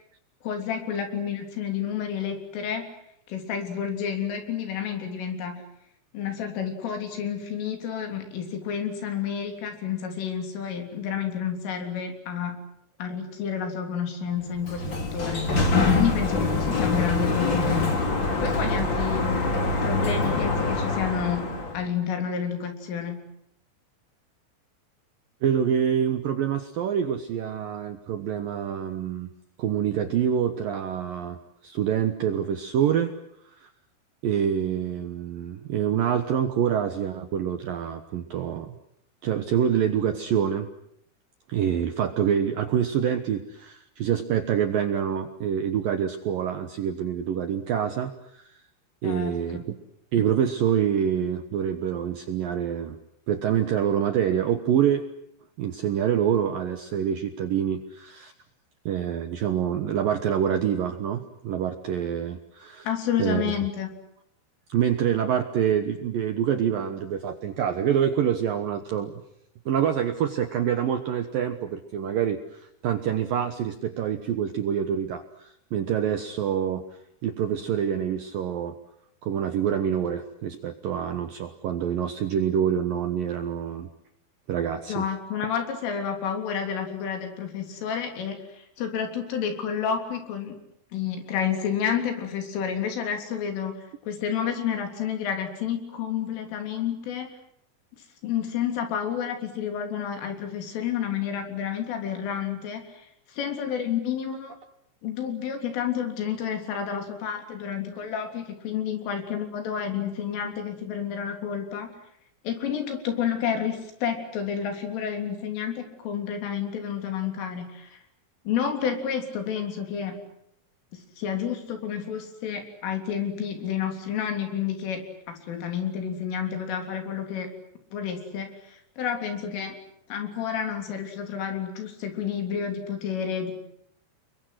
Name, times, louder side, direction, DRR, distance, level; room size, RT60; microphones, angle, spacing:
voice 1, 0.4-2.8 3.3-5.6 6.1-12.6 13.0-17.9 18.4-19.4 19.8-21.5 21.7-23.2 49.0-49.4 62.9-63.9 84.9-90.6 90.9-93.7 94.1-97.3 98.2-104.6 105.0-111.9 112.4-118.0 118.5-120.2 120.9-127.5 127.9-129.8 130.1-133.5, left 8 dB, 80° left, 5 dB, 6.0 m, -30 dB
Sliding door, 14.5-21.9, left 3 dB, 30° left, 2.7 m, -25 dB
voice 2, 25.4-29.3 29.6-33.1 33.6-33.7 34.2-38.7 39.2-40.7 41.5-48.5 49.0-49.8 50.1-53.0 53.3-55.1 55.6-58.3 58.9-62.9 63.2-63.6 64.7-69.1 69.7-76.8 77.2-78.8 79.2-83.9 84.5-85.1, right 9 dB, 70° right, 8 dB, 2.1 m, -26 dB
29.5 x 22.5 x 7.9 m, 0.73 s
omnidirectional pair, 5.7 m